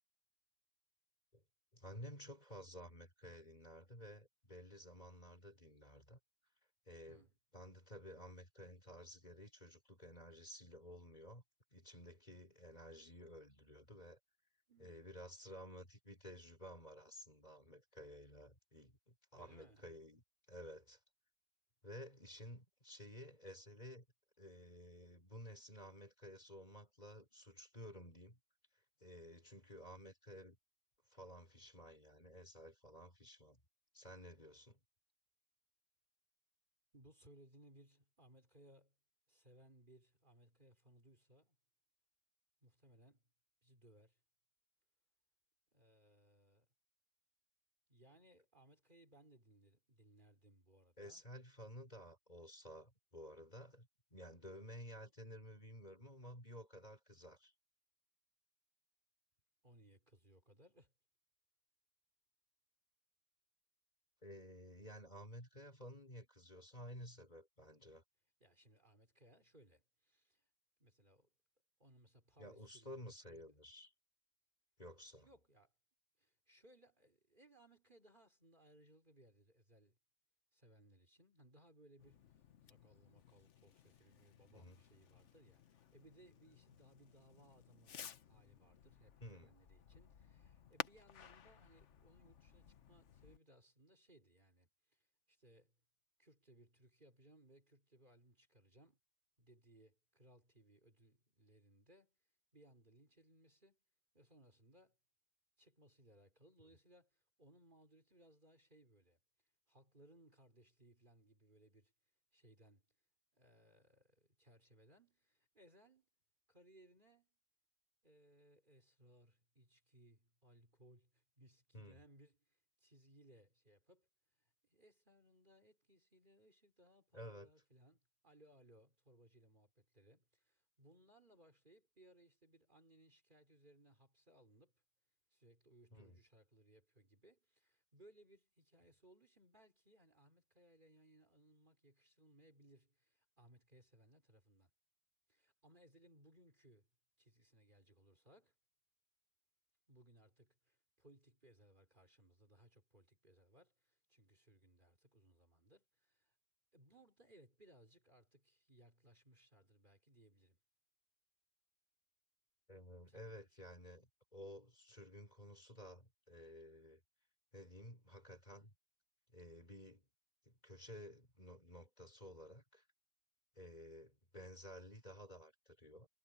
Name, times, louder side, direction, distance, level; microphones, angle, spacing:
voice 1, 1.7-6.2 6.9-7.2 7.5-11.4 11.7-14.2 14.8-20.2 20.5-21.0 21.8-24.1 24.4-28.4 29.0-30.6 31.1-33.6 33.9-34.8 51.0-57.5 64.2-68.0 72.4-73.9 74.8-75.3 84.5-84.8 89.2-89.6 121.7-122.0 127.1-127.5 135.9-136.2 162.7-167.0 167.5-168.7 169.3-170.0 170.5-172.8 173.6-176.1, equal, 30° left, 5.3 m, -54 dB
voice 2, 14.7-15.0 19.3-19.9 36.9-39.0 39.3-41.6 42.6-43.2 43.6-44.2 45.7-46.7 47.9-51.2 59.6-60.9 68.4-70.5 70.8-71.3 71.8-73.5 75.2-75.7 76.2-80.0 80.5-95.7 96.2-99.0 99.4-102.2 102.5-103.8 104.1-105.0 105.6-109.2 109.7-111.9 112.3-112.9 113.3-116.1 116.5-117.4 118.0-124.1 124.4-134.7 135.3-144.7 145.3-146.9 147.2-148.5 149.9-156.3 156.7-160.6 163.1-163.5, right 1 dB, 35° right, 4.2 m, -67 dB
Fireworks, 82.0-93.4, left 8 dB, 60° left, 1.2 m, -55 dB
omnidirectional pair, 1.4 m